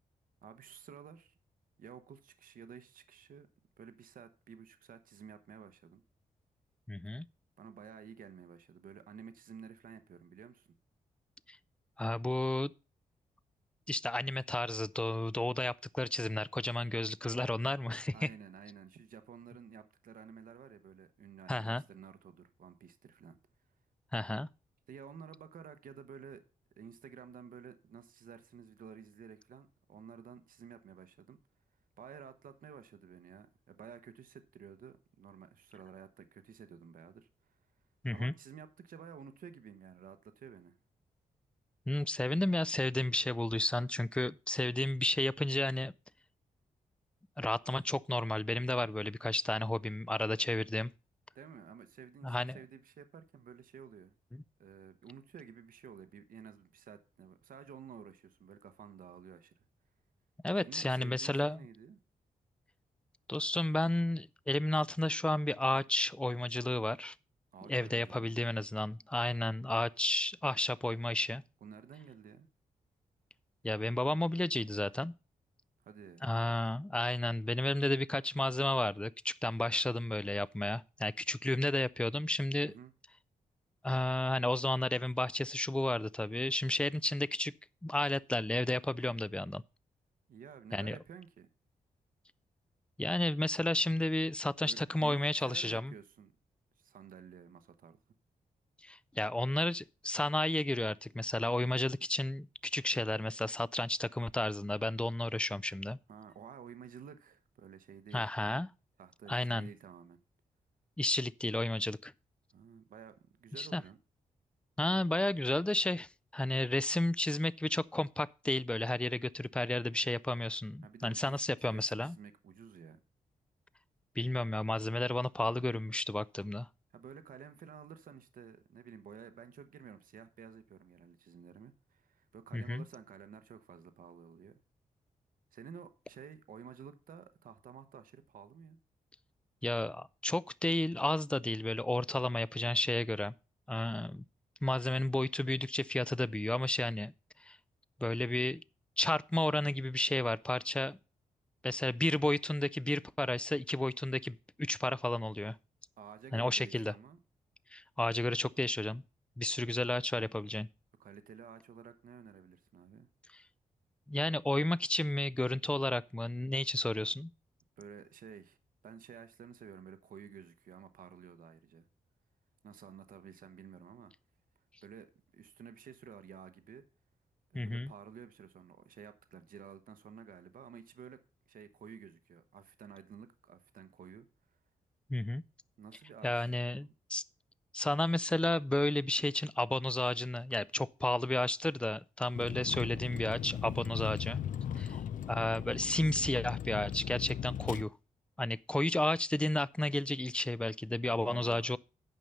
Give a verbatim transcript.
Abi şu sıralar ya okul çıkışı ya da iş çıkışı böyle bir saat, bir buçuk saat çizim yapmaya başladım. Hı hı. Bana bayağı iyi gelmeye başladı. Böyle anime çizimleri falan yapıyorum biliyor musun? Ha, bu işte anime tarzı doğu, doğuda yaptıkları çizimler, kocaman gözlü kızlar onlar mı? Aynen aynen. Şu Japonların yaptıkları animeler var ya böyle ünlü Hı animeler hı. işte Naruto'dur, One Piece'tir falan. Hı hı. İşte ya onlara bakarak ya da böyle Instagram'dan böyle nasıl çizersiniz videoları izleyerek falan onlardan çizim yapmaya başladım. Bayağı rahatlatmaya başladı beni ya. Ya bayağı kötü hissettiriyordu. Normal şu sıralar hayatta kötü hissediyordum bayağıdır. Hı Ama hı. çizim yaptıkça bayağı unutuyor gibiyim yani. Rahatlatıyor beni. Hmm, sevindim ya sevdiğim bir şey bulduysan. Çünkü sevdiğim bir şey yapınca hani rahatlama çok normal. Benim de var böyle birkaç tane hobim arada çevirdiğim. Değil mi? Ama sevdiğin insan Hani sevdiği bir şey yaparken böyle şey oluyor. Ee, unutuyor gibi bir şey oluyor. Bir, en az bir saat sadece onunla uğraşıyorsun. Böyle kafan dağılıyor aşırı. evet Senin yani sevdiğin şey mesela neydi? dostum ben elimin altında şu an bir ağaç oymacılığı var. Ağaç Evde oymacılığı. yapabildiğim en azından. Aynen ağaç, ahşap oyma işi. Bu nereden geldi ya? Ya benim babam mobilyacıydı zaten. Hadi. Aa, aynen. Benim elimde de birkaç malzeme vardı. Küçükten başladım böyle yapmaya. Yani küçüklüğümde de yapıyordum. Hı Şimdi hı. aa, hani o zamanlar evin bahçesi şu bu vardı tabii. Şimdi şehrin içinde küçük aletlerle evde yapabiliyorum da bir yandan. İyi abi neler Yani yapıyorsun ki? yani mesela şimdi bir satranç Böyle takımı büyük oymaya şeyler mi çalışacağım. yapıyorsun? Sandalye, masa tarzı. Ya onlar sanayiye giriyor artık. Mesela oymacılık için küçük şeyler mesela satranç takımı tarzında. Ben de onunla uğraşıyorum şimdi. Ha, oha oymacılık. Böyle şey değil. Aha. Tahta üstü Aynen. değil tamamen. İşçilik değil, oymacılık. Ha, baya güzel İşte. oynuyorsun. Ha, baya güzel de şey hani resim çizmek gibi çok kompakt değil böyle her yere götürüp her yerde bir şey yapamıyorsun. Ha bir de Hani sen nasıl yapıyorsun resim mesela? çizmek ucuz ya. Bilmiyorum ya malzemeler bana pahalı görünmüştü baktığımda. Ha böyle kalem falan alırsan işte ne bileyim boya ben çok girmiyorum. Siyah beyaz yapıyorum genelde çizimlerimi. Böyle Hı kalem hı. alırsan kalemler çok fazla pahalı oluyor. Senin o şey oymacılıkta tahta mahta aşırı pahalı mı ya? Ya çok değil az da değil böyle ortalama yapacağın şeye göre. Ee, malzemenin boyutu büyüdükçe fiyatı da büyüyor ama şey hani böyle bir çarpma oranı gibi bir şey var. Parça mesela bir boyutundaki bir paraysa iki boyutundaki üç para falan oluyor. Ağaca Hani o göre şekilde. değişiyor mu? Ağaca göre çok değişiyor hocam. Bir sürü güzel ağaç var yapabileceğin. Bu kaliteli ağaç olarak ne önerebilirsin abi? Yani oymak için mi, görüntü olarak mı, ne için soruyorsun? Böyle şey ben şey ağaçlarını seviyorum böyle koyu gözüküyor ama parlıyor da ayrıca. Nasıl anlatabilsem bilmiyorum ama böyle üstüne bir şey sürüyorlar yağ gibi. Hı Böyle hı. parlıyor bir süre sonra. O şey yaptıklar cilaladıktan sonra galiba ama içi böyle şey koyu gözüküyor. Hafiften aydınlık, hafiften koyu. Hı hı. Nasıl bir ağaç? Yani s- sana mesela böyle bir şey için abanoz ağacını, yani çok pahalı bir ağaçtır da tam böyle söylediğim bir ağaç, abanoz ağacı. Aa, böyle simsiyah bir ağaç, gerçekten koyu. Hani koyu ağaç dediğinde aklına gelecek ilk şey belki de bir abanoz ağacı.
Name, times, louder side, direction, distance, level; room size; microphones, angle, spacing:
voice 1, 0.4-1.3 1.8-3.5 3.8-6.0 7.1-7.2 7.6-10.7 18.1-23.4 24.9-26.4 26.8-31.4 32.0-37.3 38.1-40.8 51.3-54.1 54.6-59.5 60.6-62.0 67.5-68.5 71.6-72.5 75.8-76.2 82.6-82.9 90.3-91.5 94.6-96.3 96.8-98.0 106.1-108.3 109.0-110.2 112.5-114.0 120.8-123.0 126.9-134.6 135.5-138.8 156.0-157.2 161.0-163.1 167.8-168.6 168.8-171.9 172.6-174.1 174.8-176.8 177.5-181.2 181.5-184.3 185.8-186.9 194.7-195.0 201.0-201.8, right 7 dB, 75° right, 0.9 m, -52 dB
voice 2, 6.9-7.3 12.0-12.7 13.9-18.3 21.5-21.8 24.1-24.5 38.0-38.3 41.9-45.9 47.4-50.9 52.2-52.6 54.3-54.4 60.4-61.6 63.3-67.1 67.7-71.4 73.6-75.1 76.2-82.7 83.8-87.5 87.8-89.6 90.7-91.0 93.0-95.9 98.8-106.0 108.1-108.7 109.3-109.7 111.0-112.1 113.6-113.8 114.8-122.2 124.2-126.7 132.5-132.8 139.6-143.3 143.7-144.2 144.6-147.1 147.4-147.6 148.0-148.6 149.0-151.0 151.6-155.6 156.3-156.9 157.7-159.0 159.4-160.7 164.1-167.3 177.5-177.9 185.1-185.4 186.2-187.2 187.7-194.4 194.8-194.9 195.3-197.9 198.4-201.8, left 1 dB, 5° left, 0.4 m, -32 dB
Vehicle, 192.4-197.8, left 9 dB, 65° left, 0.5 m, -38 dB
9.2 x 5.5 x 6.6 m
cardioid pair, 90°, 14 cm